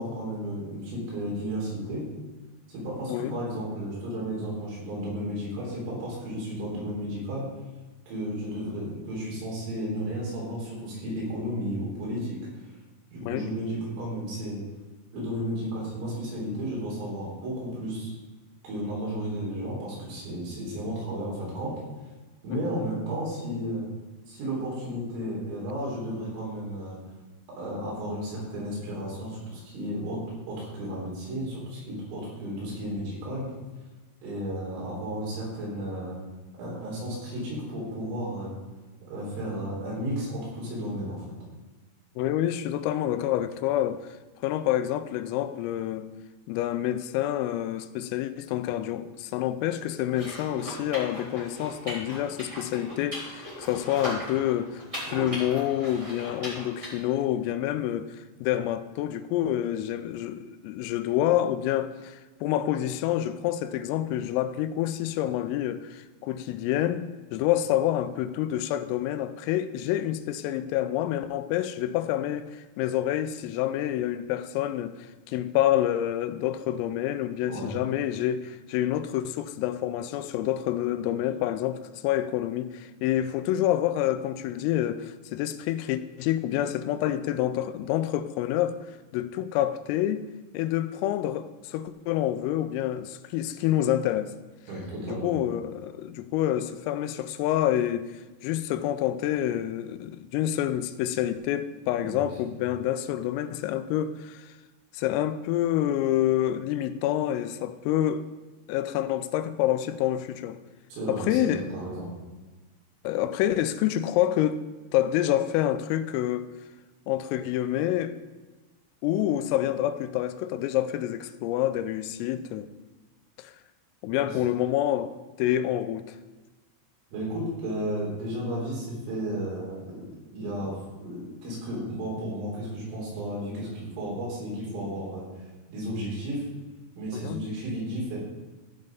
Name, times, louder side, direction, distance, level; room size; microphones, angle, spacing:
voice 1, 0.0-2.1 2.7-7.5 8.1-12.7 13.1-14.6 15.1-18.1 18.6-21.7 22.4-23.9 24.3-27.0 27.6-33.5 34.2-36.2 36.6-38.5 39.1-41.3 77.4-77.8 94.7-95.3 101.9-102.3 110.9-112.1 124.2-124.4 127.1-135.3 135.7-136.5 137.0-138.2, equal, 75° right, 6.2 m, -33 dB
voice 2, 3.1-3.4 13.2-13.5 22.5-22.6 42.2-44.1 44.4-46.1 46.5-54.8 55.1-67.1 67.3-88.8 89.1-90.3 90.5-94.3 95.1-98.1 98.4-104.5 104.9-108.2 108.7-110.6 111.1-111.6 113.0-114.6 114.9-116.5 117.1-118.2 119.0-122.7 123.4-123.5 124.0-125.1 125.4-126.2 137.1-137.4, left 12 dB, 90° left, 3.3 m, -27 dB
sound 1, 50.1-56.9, equal, 10° right, 2.3 m, -38 dB
15.0 x 5.4 x 5.3 m
omnidirectional pair, 5.9 m